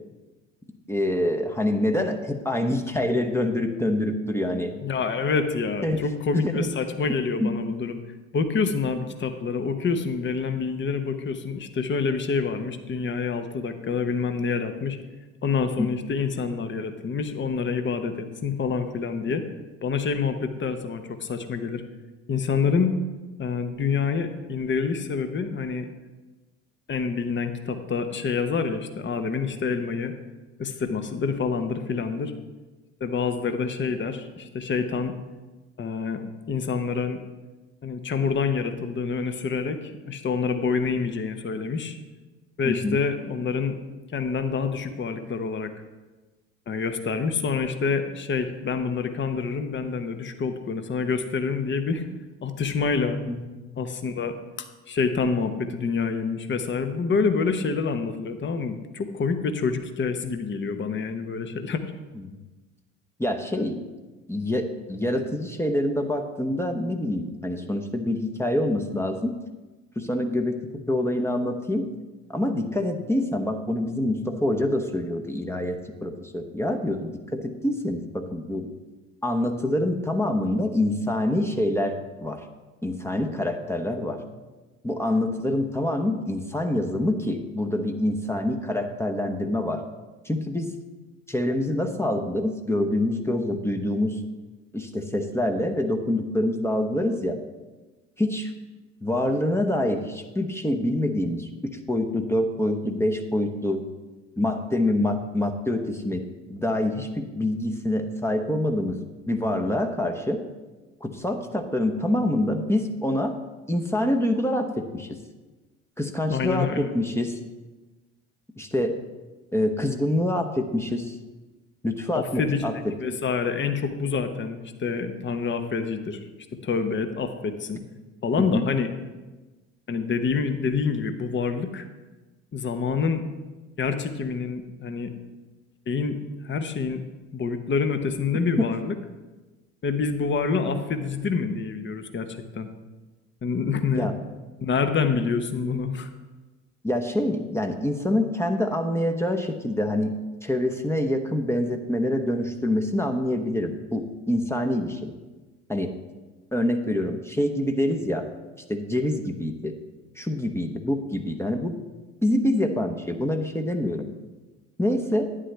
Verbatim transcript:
Eee, hani neden hep aynı hikayeleri döndürüp döndürüp duruyor hani. Ya evet ya, çok komik ve saçma geliyor bana bu durum. Bakıyorsun abi kitaplara, okuyorsun, verilen bilgilere bakıyorsun. İşte şöyle bir şey varmış, dünyayı altı dakikada bilmem ne yaratmış. Ondan sonra işte insanlar yaratılmış, onlara ibadet etsin falan filan diye. Bana şey muhabbeti her zaman çok saçma gelir. İnsanların e, dünyaya indiriliş sebebi hani en bilinen kitapta şey yazar ya işte Adem'in işte elmayı ısırmasıdır falandır filandır. İşte bazıları da şey der işte şeytan e, insanların hani çamurdan yaratıldığını öne sürerek işte onlara boyun eğmeyeceğini söylemiş. Ve Hı hı. işte onların kendinden daha düşük varlıklar olarak e, göstermiş. Sonra işte şey ben bunları kandırırım benden de düşük olduklarını sana gösteririm diye bir atışmayla Hı hı. aslında şeytan muhabbeti dünyaya inmiş vesaire. Bu böyle böyle şeyler anlatılıyor tamam mı? Çok komik ve çocuk hikayesi gibi geliyor bana yani böyle şeyler. Ya şey, ya- yaratıcı şeylerinde baktığında ne bileyim hani sonuçta bir hikaye olması lazım. Şu sana Göbekli Tepe olayını anlatayım. Ama dikkat ettiysen bak bunu bizim Mustafa Hoca da söylüyordu, ilahiyatçı profesör. Ya diyordu, dikkat ettiyseniz bakın bu anlatıların tamamında insani şeyler var. İnsani karakterler var. Bu anlatıların tamamı insan yazımı ki burada bir insani karakterlendirme var. Çünkü biz çevremizi nasıl algılarız? Gördüğümüz gözle, duyduğumuz işte seslerle ve dokunduklarımızla algılarız ya. Hiç varlığına dair hiçbir bir şey bilmediğimiz, üç boyutlu, dört boyutlu, beş boyutlu, madde mi, mad- madde ötesi mi dair hiçbir bilgisine sahip olmadığımız bir varlığa karşı kutsal kitapların tamamında biz ona insani duygular atfetmişiz. Kıskançlığı Aynen öyle. atfetmişiz, işte e, kızgınlığı affetmişiz. Lütfu affet, Affedicilik affet. vesaire en çok bu zaten. İşte Tanrı affedicidir. İşte tövbe et, affetsin Hı falan da hı, hani hani dediğim dediğin gibi bu varlık zamanın yer çekiminin hani şeyin her şeyin boyutların ötesinde bir varlık ve biz bu varlığı affedicidir mi diyebiliyoruz gerçekten. Yani Ya nereden biliyorsun bunu? ya şey yani insanın kendi anlayacağı şekilde hani çevresine yakın benzetmelere dönüştürmesini anlayabilirim. Bu insani bir şey. Hani örnek veriyorum şey gibi deriz ya işte ceviz gibiydi, şu gibiydi, bu gibiydi. Hani bu bizi biz yapan bir şey. Buna bir şey demiyorum. Neyse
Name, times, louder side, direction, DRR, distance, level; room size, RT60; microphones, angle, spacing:
voice 1, 0.9-4.8 5.8-6.7 7.4-7.5 15.8-15.9 42.6-43.0 53.3-53.4 62.3-62.4 63.2-63.8 64.3-69.4 70.0-71.9 72.3-78.7 79.2-82.4 82.8-84.2 84.8-89.8 90.2-90.8 91.3-94.2 94.7-97.4 98.2-98.5 99.0-103.8 104.4-106.2 106.5-110.4 111.0-113.4 113.7-115.2 116.0-117.4 118.6-118.9 119.5-121.1 121.8-122.9 128.4-128.7 144.0-144.1 146.8-150.1 150.4-155.1 155.7-155.9 156.5-158.2 158.7-159.7 160.1-161.8 162.2-164.1 164.8-165.3, left 1 dB, 5° left, 3 dB, 1.0 m, -26 dB
voice 2, 4.8-8.0 8.3-15.0 15.4-19.4 19.8-21.8 22.3-23.0 23.4-25.9 26.9-30.1 30.6-32.3 33.0-35.1 35.8-36.2 36.5-37.2 37.8-42.0 42.6-43.8 44.1-45.7 46.7-52.1 52.4-53.2 53.8-61.8 116.3-116.9 122.1-122.7 123.0-126.2 126.6-127.8 128.2-128.9 129.9-131.9 132.5-133.2 133.8-135.1 135.9-136.2 136.4-137.0 137.3-138.9 139.8-142.7 143.4-144.1 144.6-146.1, left 5 dB, 30° left, 8 dB, 1.1 m, -27 dB
11.0 x 9.9 x 3.4 m, 1.2 s
figure-of-eight pair, 65°, 38 cm